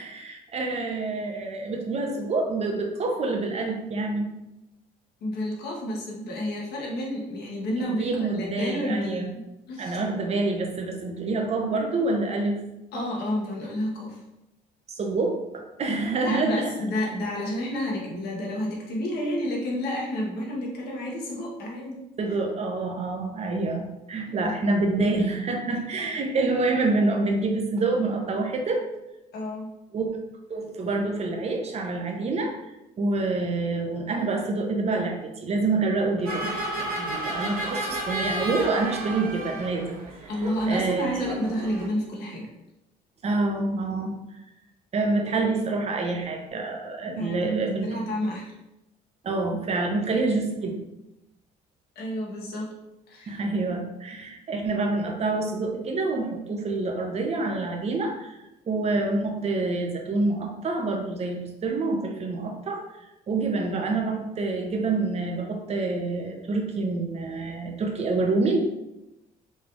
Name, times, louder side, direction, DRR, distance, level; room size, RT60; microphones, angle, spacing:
voice 1, 0.0-4.3 7.8-9.2 9.8-12.6 14.9-16.7 22.2-28.8 29.9-30.2 30.5-32.5 33.0-40.3 40.7-41.3 43.2-44.1 44.9-48.0 49.2-50.8 53.3-58.4 58.7-62.8 63.3-68.6, right 3 dB, 40° right, 2 dB, 0.9 m, -27 dB
voice 2, 5.2-9.3 9.7-10.0 12.9-14.2 16.2-22.4 24.4-24.5 29.3-29.7 40.3-42.5 47.1-48.5 51.9-52.7 53.1-53.4, left 1 dB, 70° left, -2 dB, 1.4 m, -30 dB
sound 1, 36.3-41.9, right 1 dB, 60° right, 1.4 m, -32 dB
5.2 x 3.4 x 2.6 m, 0.92 s
cardioid pair, 110°, 17 cm